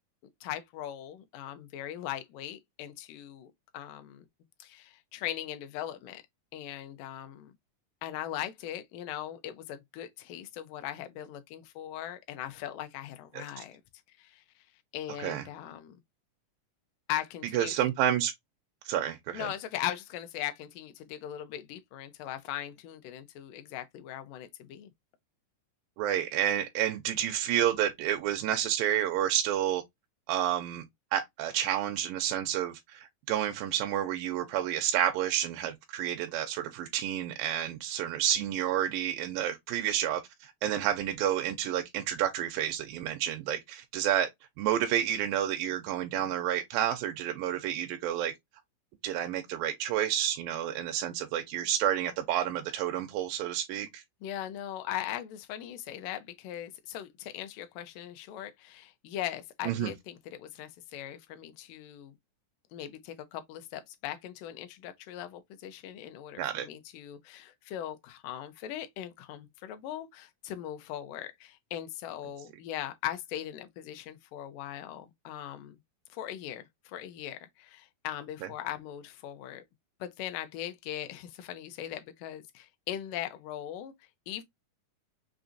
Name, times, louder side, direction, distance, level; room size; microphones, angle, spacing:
voice 1, 0.4-4.3 4.6-6.2 6.5-7.5 8.0-13.8 14.2-14.7 14.9-16.0 17.1-17.7 19.3-24.9 54.2-62.2 62.7-75.8 76.1-79.6 80.0-84.4, left 11 dB, 80° left, 2.2 m, -39 dB
voice 2, 17.5-18.3 18.8-19.5 26.0-29.8 30.3-30.9 31.1-44.3 44.6-48.3 49.0-54.0 59.7-59.9 66.4-66.7, right 11 dB, 85° right, 2.3 m, -30 dB
5.9 x 2.5 x 2.5 m
omnidirectional pair, 4.0 m